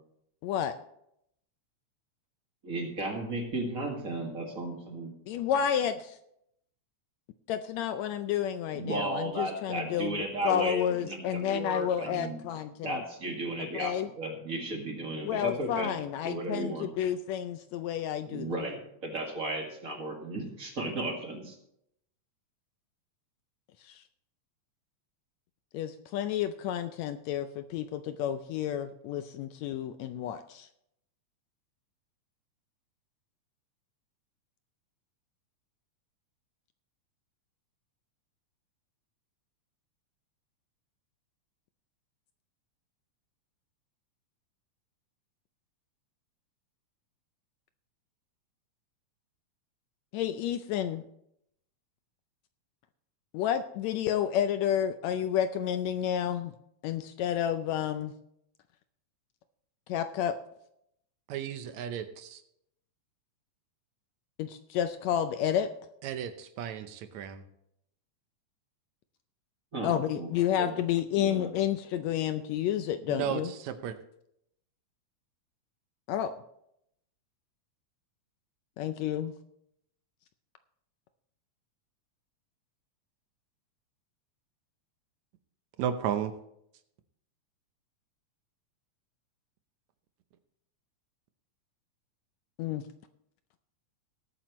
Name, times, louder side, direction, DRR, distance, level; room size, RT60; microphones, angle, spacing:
voice 1, 0.4-0.7 5.3-6.2 7.5-13.0 13.7-14.1 15.2-18.5 23.8-24.0 25.7-30.7 50.1-51.0 53.3-56.5 56.8-58.1 59.9-60.3 64.4-65.7 69.8-73.5 76.1-76.3 78.8-79.3 92.6-92.8, left 9 dB, 80° left, 10 dB, 1.7 m, -30 dB
voice 2, 2.6-5.1 8.7-12.4 12.8-15.9 16.2-16.9 18.3-21.6 69.7-70.3 70.6-70.8 71.1-71.5, right 2 dB, 30° right, 1 dB, 1.8 m, -35 dB
voice 3, 61.3-62.4 66.0-67.4 73.1-74.0 85.8-86.4, right 9 dB, 75° right, 9 dB, 2.0 m, -34 dB
19.5 x 8.7 x 3.1 m, 0.75 s
omnidirectional pair, 3.4 m